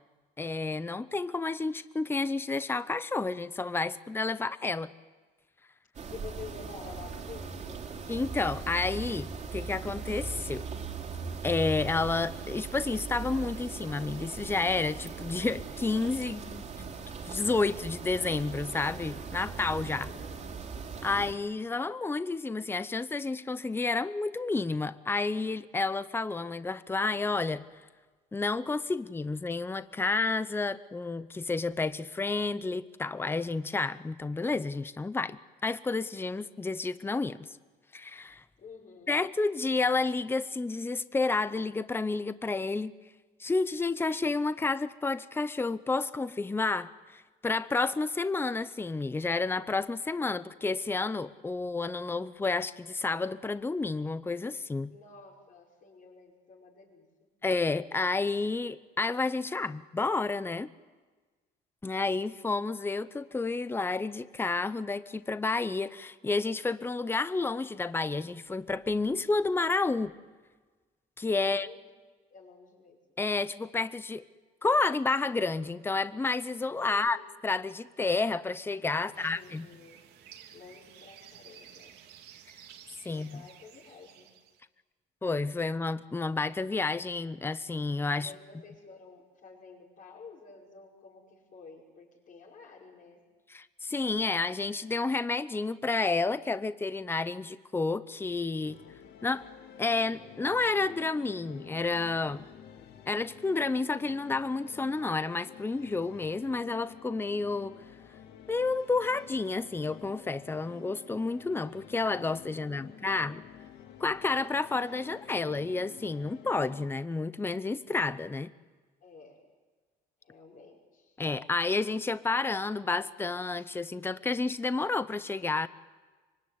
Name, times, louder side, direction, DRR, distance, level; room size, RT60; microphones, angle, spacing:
voice 1, 0.4-4.9 8.1-10.7 11.4-16.9 17.2-20.1 21.0-27.7 28.3-37.4 37.9-38.4 39.1-42.9 43.4-54.9 57.4-60.7 61.8-70.1 71.2-71.7 73.2-74.2 74.6-79.7 83.0-83.4 85.2-88.3 93.5-98.8 99.2-99.4 99.8-102.4 103.1-107.8 108.5-113.4 114.0-118.5 121.2-125.7, left 3 dB, 15° left, 14 dB, 0.8 m, -30 dB
Ambience Room, 5.9-21.3, right 4 dB, 45° right, 3.0 m, -39 dB
voice 2, 6.1-7.8 20.1-20.6 38.6-39.2 54.9-57.1 71.4-71.8 72.3-73.0 76.9-77.3 79.0-80.0 80.5-81.9 83.1-84.3 88.2-93.2 112.5-113.4 119.0-119.4 120.2-121.2, left 5 dB, 50° left, -6 dB, 6.0 m, -50 dB
sound 1, 79.1-84.6, right 9 dB, 80° right, 2.3 m, -53 dB
sound 2, 98.6-116.9, left 9 dB, 75° left, 2.1 m, -51 dB
25.0 x 24.5 x 9.6 m, 1.4 s
cardioid pair, 110°, 17 cm